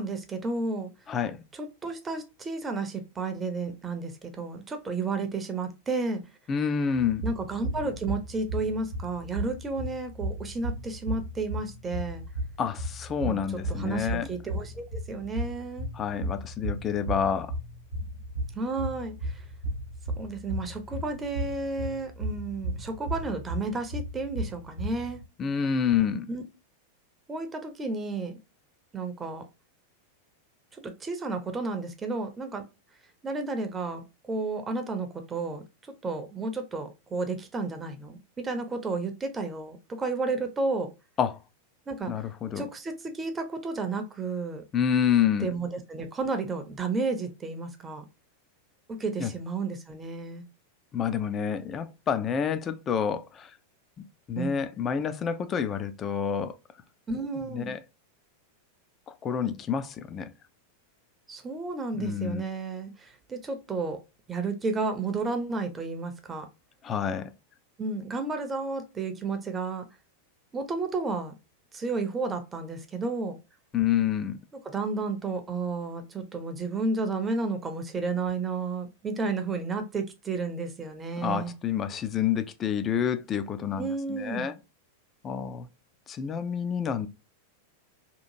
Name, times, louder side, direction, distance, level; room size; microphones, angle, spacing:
voice 1, 0.0-0.9 1.6-6.2 7.2-12.2 13.2-13.4 13.7-15.9 18.5-19.4 20.2-25.2 26.3-26.4 27.3-28.3 28.9-29.4 30.7-32.6 33.2-35.6 36.0-40.9 41.9-42.1 42.6-44.6 45.4-48.0 48.9-50.4 54.4-54.6 57.1-57.7 61.3-64.0 64.3-66.5 67.8-69.8 70.5-71.3 71.7-73.4 74.6-81.5 83.8-84.5, right 3 dB, 15° right, 0.6 m, -32 dB
voice 2, 6.5-7.3 12.6-14.3 15.9-17.5 25.4-26.3 41.2-41.4 42.1-42.7 44.7-45.5 49.2-49.3 50.9-53.5 54.3-56.6 57.5-57.8 59.1-60.3 61.9-62.4 66.8-67.3 73.7-74.4 81.2-84.5 85.2-85.7 86.1-87.1, left 8 dB, 25° left, 0.4 m, -28 dB
Hearbeat sound (with gurgling), 6.9-25.2, right 1 dB, 90° right, 0.8 m, -35 dB
2.8 x 2.4 x 2.5 m
figure-of-eight pair, 90°, 0 cm